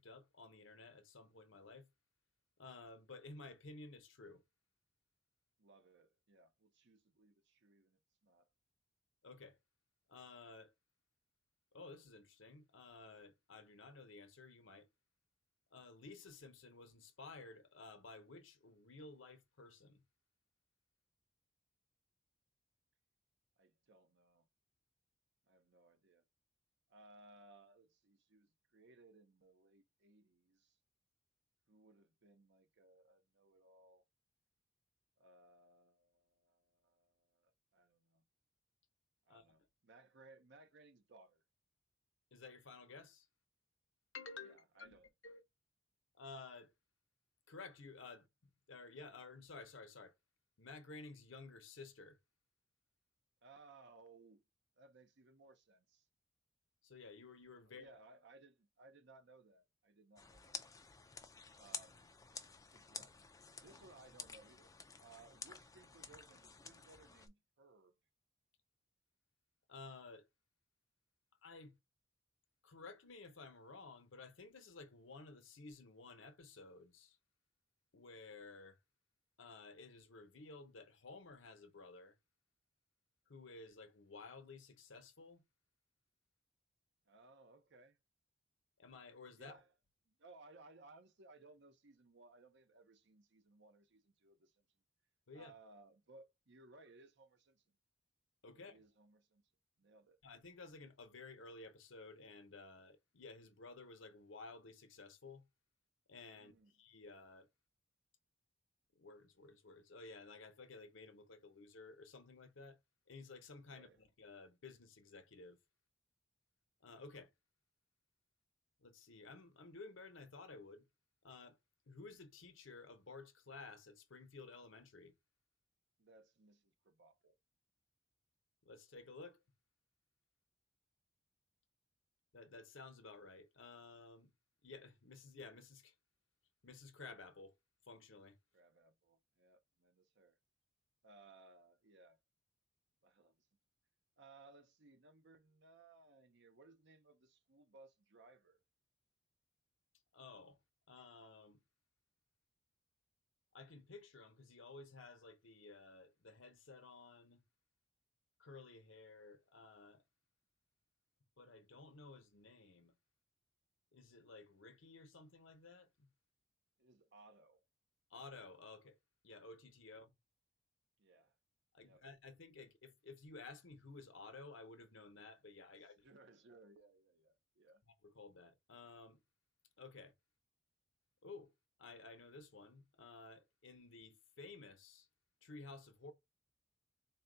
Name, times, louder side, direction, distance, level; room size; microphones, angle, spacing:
voice 1, 0.0-1.9 2.6-4.4 9.2-9.6 10.1-10.7 11.7-14.9 15.7-20.0 39.3-39.4 42.3-43.3 44.1-45.4 46.1-46.7 47.5-50.1 50.6-52.2 56.8-57.9 69.7-70.3 71.4-71.8 72.6-77.2 77.9-78.8 79.4-82.2 83.3-85.4 88.8-89.6 95.3-95.5 98.4-98.8 100.2-105.4 106.1-107.5 108.9-112.8 113.1-115.6 116.8-117.3 118.8-120.9 121.2-121.6 121.9-125.1 128.6-129.4 132.3-134.3 134.6-135.9 136.6-137.5 137.9-138.4 150.1-150.6 150.9-151.6 153.5-157.4 158.4-160.0 161.4-162.9 163.9-166.1 168.1-169.0 169.2-170.1 171.7-176.1 177.9-179.2 179.8-180.1 181.2-181.5 181.8-185.1 185.4-186.1, left 3 dB, 70° left, 0.8 m, -54 dB
voice 2, 5.6-8.5 23.6-24.5 25.5-26.2 26.9-30.8 31.7-34.0 35.2-38.2 39.3-41.4 44.4-45.1 53.4-54.4 54.8-56.1 57.7-60.6 61.6-62.1 62.7-63.2 63.6-64.7 65.0-67.9 87.1-88.0 89.4-89.7 90.1-94.6 95.3-97.6 98.5-99.4 99.8-100.2 106.4-106.7 113.7-114.0 126.0-127.4 138.5-140.4 141.0-142.2 143.0-143.5 144.2-148.6 166.8-167.6 171.0-171.4 171.8-172.0 175.8-177.8, right 3 dB, 60° right, 0.7 m, -63 dB
sound 1, 60.2-67.3, left 5 dB, 15° left, 0.4 m, -52 dB
4.0 x 2.3 x 3.8 m
head